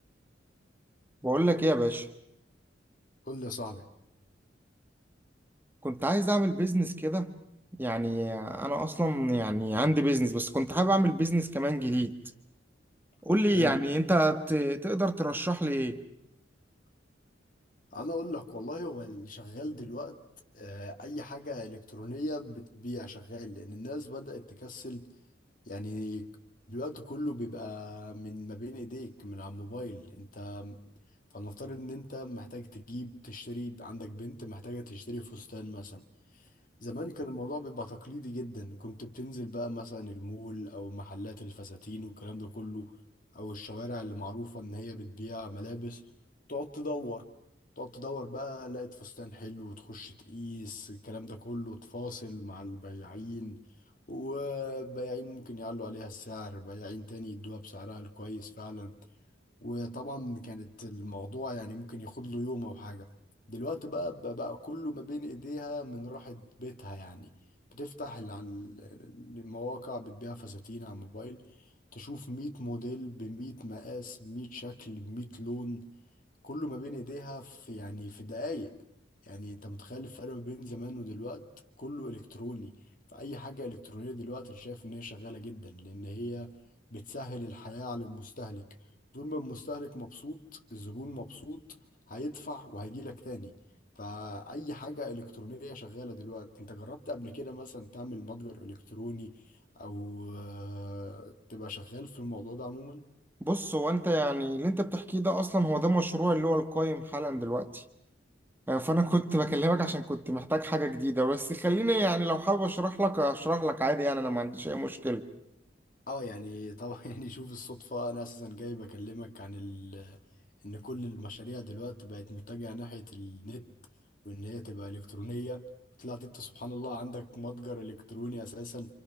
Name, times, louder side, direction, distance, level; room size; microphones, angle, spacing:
voice 1, 1.2-2.1 5.8-7.3 7.7-12.2 13.2-16.0 103.5-107.8 108.7-115.3, right 1 dB, 10° right, 1.4 m, -28 dB
voice 2, 3.2-3.9 13.5-13.8 17.9-20.2 20.5-25.1 25.7-26.3 26.7-30.8 31.3-36.0 36.3-36.5 36.8-43.0 43.3-46.1 46.5-47.2 47.8-53.6 54.1-59.0 59.6-63.1 63.5-67.3 67.7-71.5 71.9-75.9 76.4-78.7 79.2-81.5 81.8-82.7 83.1-86.5 86.9-88.7 89.1-91.6 92.1-93.5 94.0-103.1 116.1-120.2 120.6-123.7 124.3-125.6 126.0-128.9, left 1 dB, 45° left, 2.0 m, -40 dB
28.0 x 27.5 x 6.1 m
head